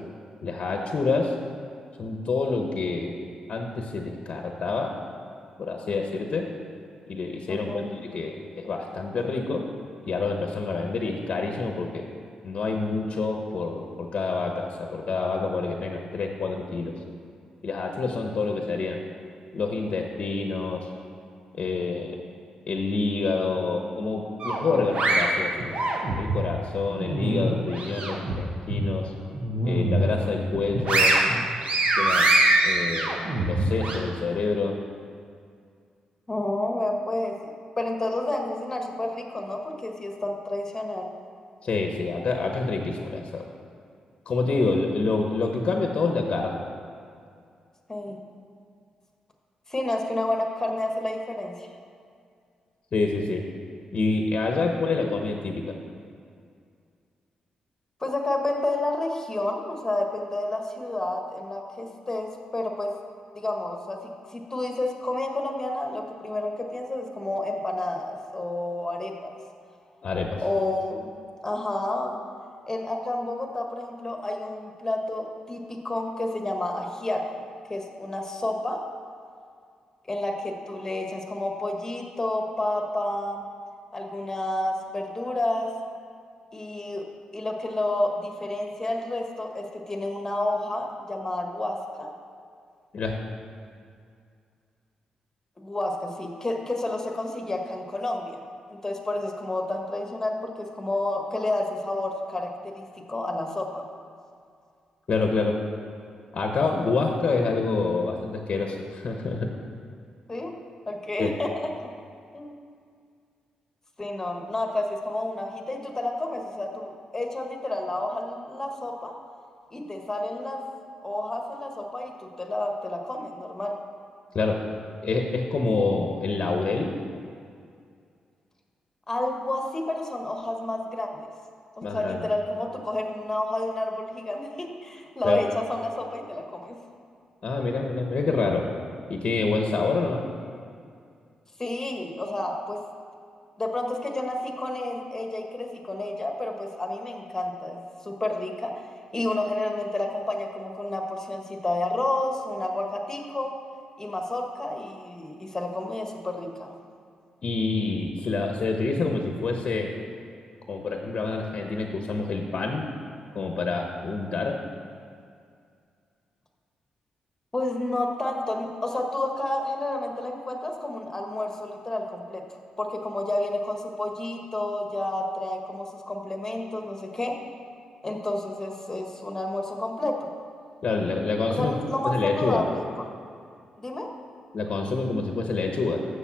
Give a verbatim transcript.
las achuras son todo lo que antes se descartaba, por así decirte, y, le, y se dieron cuenta de que es bastante rico, y ahora lo empezaron a vender y es carísimo porque no hay mucho por, por cada vaca, o sea, por cada vaca puede que tenga tres, cuatro kilos. Y las achuras son todo lo que serían los intestinos, eh, el hígado, como los órganos, el corazón, el hígado, el riñón, los intestinos, eh, la grasa del cuello, eh, los sesos, el cerebro. Oh, vea pues. Pero entonces lo deben cocinar súper rico, ¿no? Porque sí es tan tradicional. Sí, sí, acá, acá es riquísimo eso. Como te digo, lo, lo que cambia todo es la carne. Sí. Sí, no, es que una buena carne hace la diferencia. Sí, sí, sí. ¿Y allá cuál es la comida típica? Pues acá depende de la región, o sea, depende de la ciudad en la que estés, pero pues, digamos, así, si tú dices comida colombiana, lo que primero que piensas es como empanadas o arepas. Arepas. O, ajá, en, acá en Bogotá, por ejemplo, hay un plato típico que se llama ajiaco, que es una sopa en la que tú le echas como pollito, papa, algunas verduras y, y lo que lo diferencia del resto es que tiene una hoja llamada guasca. Mira. Guasca, sí, que, que solo se consigue acá en Colombia. Entonces por eso es como tan tradicional porque es como que le da ese sabor característico a la sopa. Claro, claro. Acá guasca es algo bastante asqueroso. ¿Sí? Ok. Sí. Sí, no, no, acá sí es como una hojita y tú te la comes, o sea, tú echas literal la hoja en la sopa y te salen las hojas en la sopa y tú te la, te la comes, normal. Claro, es, es como el laurel. Algo así, pero son hojas más grandes. O más sea, grande. Literal como tú coger una hoja de un árbol gigante, la claro. echas a una sopa y te la comes. Ah, mira, mira, mira qué raro. ¿Y tiene buen sabor o no? Sí, o sea, pues de pronto es que yo nací con él, ella y crecí con ella, pero pues a mí me encanta, es súper rica y uno generalmente la acompaña como con una porcioncita de arroz, un aguacatico y mazorca y, y se la come y es súper rica. Y se la, se la utiliza como si fuese, como por ejemplo acá en Argentina que usamos el pan como para untar. Pues no tanto, o sea, tú acá generalmente la encuentras como un almuerzo literal completo, porque como ya viene con su pollito, ya trae como sus complementos, no sé qué, entonces es, es un almuerzo completo. Claro, la, la consumo o sea, como si fuese lechuga. Dime. La consumo como si fuese lechuga.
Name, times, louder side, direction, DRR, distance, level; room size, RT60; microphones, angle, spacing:
voice 1, 0.4-1.3 2.0-3.1 3.5-4.9 5.6-6.5 7.1-9.7 10.1-12.0 12.4-16.9 17.6-19.0 19.5-20.9 21.6-22.2 22.7-25.7 26.2-29.1 29.6-31.2 32.0-34.8 41.6-43.4 44.3-46.6 52.9-53.4 53.9-55.8 70.0-70.4 92.9-93.1 105.1-105.6 106.3-109.5 111.2-111.3 124.3-124.6 125.0-126.9 131.8-132.3 135.2-135.4 137.4-138.7 139.1-140.2 157.4-159.9 160.7-162.9 163.3-164.6 180.8-181.7 182.0-182.6 184.5-186.0, left 3 dB, 55° left, 3 dB, 0.9 m, -27 dB
voice 2, 7.5-8.0 36.3-41.1 47.9-48.2 49.7-51.7 58.0-62.9 63.3-64.0 64.3-69.2 70.4-71.2 71.4-72.2 72.7-77.4 77.7-78.8 80.1-83.5 83.9-85.7 86.5-87.0 87.3-92.1 95.6-98.4 98.7-103.8 110.3-110.5 110.9-111.9 112.3-112.5 114.0-119.2 119.7-120.6 121.0-123.8 129.1-131.1 131.8-136.8 141.6-142.8 143.6-148.7 149.1-153.5 154.0-156.7 167.5-172.4 172.8-177.4 178.0-180.3 181.5-183.1 183.8-184.1, left 2 dB, 20° left, 2 dB, 1.3 m, -30 dB
sound 1, 24.4-26.4 26.9-28.3 28.7-28.9 29.3-30.1 30.5-34.0, right 2 dB, 60° right, 1.3 m, -23 dB
6.9 x 6.6 x 7.4 m, 2.3 s
cardioid pair, 85°, 2 cm